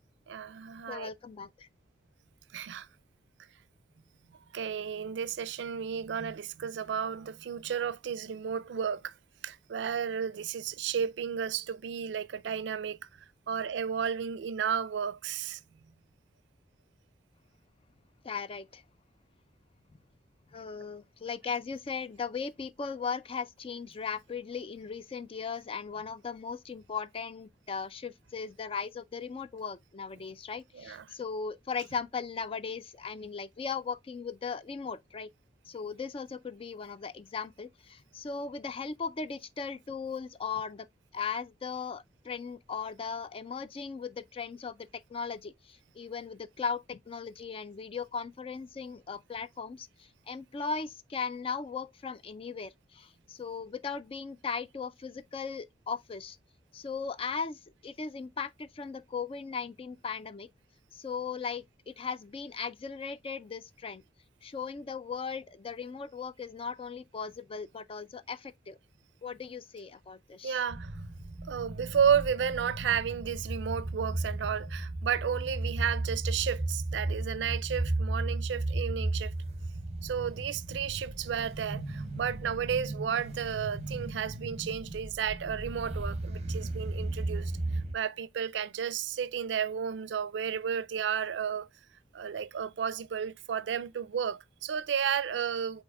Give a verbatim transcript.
Uh, Yeah, hi. welcome back. Okay, in this session, we gonna discuss about the future of this remote work, where this is shaping us to be like a dynamic or evolving in our works. Yeah, right. Uh, like as you said, the way people work has changed rapidly in recent years, and one of the most important uh, shifts is the rise of the remote work nowadays, right? Yeah. So, for example, nowadays, I mean, like we are working with the remote, right? So, this also could be one of the example. So, with the help of the digital tools or the as the trend or the emerging with the trends of the technology, even with the cloud technology and video conferencing uh, platforms, employees can now work from anywhere, so without being tied to a physical office. So as it is impacted from the covid nineteen pandemic, so like it has been accelerated this trend, showing the world the remote work is not only possible but also effective. What do you say about this? Yeah, uh, before we were not having these remote works and all, but only we have just a shifts, that is a night shift, morning shift, evening shift. So these three shifts were there, but nowadays what the thing has been changed is that a remote work which has been introduced, where people can just sit in their homes or wherever they are, uh, uh, like uh, possible for them to work. So they are uh,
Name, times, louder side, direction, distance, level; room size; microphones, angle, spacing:
voice 1, 0.3-1.1 2.5-2.9 4.5-9.1 9.4-13.0 13.5-15.6 30.7-31.1 70.4-70.9 71.5-79.3 80.0-87.5 87.9-91.7 92.1-95.8, right 7 dB, 80° right, 0.4 m, -32 dB
voice 2, 0.9-1.7 18.2-18.8 20.5-35.3 35.6-40.9 41.1-56.4 56.7-60.5 60.9-64.0 64.4-68.8 69.2-70.6, left 5 dB, 30° left, 0.4 m, -38 dB
sound 1, 70.7-87.9, right 2 dB, 40° right, 0.7 m, -35 dB
8.1 x 2.8 x 2.2 m
head